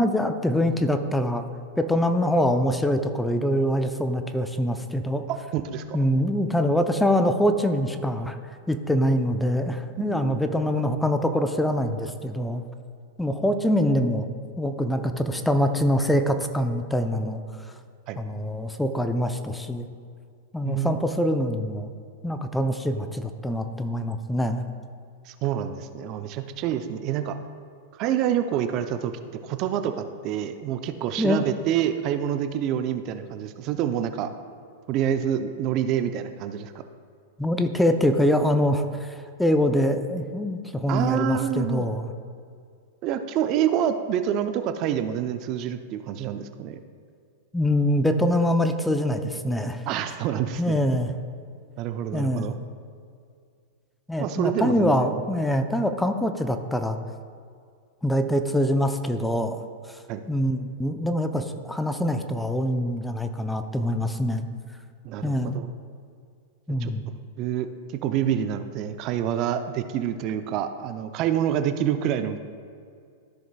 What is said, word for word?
アジアって雰囲気だったら、ベトナムの方は面白いところいろいろありそうな気がしますけど、あ、本当ですか。うん、ただ私はあのホーチミンしか行ってないので、あのベトナムの他のところ知らないんですけど、もうホーチミンでもすごくなんかちょっと下町の生活感みたいなの、はい。あの、すごくありましたし、あの散歩うん。するのにもなんか楽しい街だったなって思いますね。そうなんですね。あ、めちゃくちゃいいですね。え、なんか、海外旅行行かれた時って言葉とかってもう結構調べで、て買い物できるようにみたいな感じですか？それとももうなんか、とりあえずノリでみたいな感じですか？乗り系っていうか、いや、あの、英語で基本やりますけあど、あー、じゃあ基本英語はベトナムとかタイでも全然通じるっていう感じなんですかね。うん、ベトナムはあまり通じないですね。ああ、そうなんですね。えなるほど、え、えなるほど。え、えまあ、え、まあ、それでタイも全然。は、ええ、タイは観光地だったら大体通じますけど、はい。うん、でもやっぱし話せない人は多いんじゃないかなって思いますね。なええ、るほど。ちょっとうん、僕、結構ビビリなので、会話ができるというか、あの、買い物ができるくらいの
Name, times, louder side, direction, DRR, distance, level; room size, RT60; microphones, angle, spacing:
voice 1, 0.0-1.4 1.8-5.2 5.9-8.4 8.7-12.6 13.2-14.3 14.6-17.4 18.2-19.9 20.5-21.9 22.2-24.6 31.2-31.4 37.4-42.1 47.5-49.8 50.6-51.1 52.1-52.6 54.1-57.0 58.0-59.6 59.9-60.0 60.3-64.4 65.2-65.6 66.7-67.1, equal, 5° left, 7 dB, 0.5 m, -24 dB
voice 2, 5.3-6.1 10.0-10.4 18.1-18.2 20.6-21.0 25.3-27.4 28.0-29.1 29.4-34.3 34.9-36.8 40.9-41.8 43.0-46.8 49.9-50.8 51.8-52.5 54.2-55.2 60.1-60.2 65.0-65.7 66.8-66.9 67.4-72.4, right 9 dB, 45° right, 9 dB, 0.5 m, -27 dB
14.0 x 6.3 x 2.3 m, 2.3 s
hypercardioid pair, 105°, 0 cm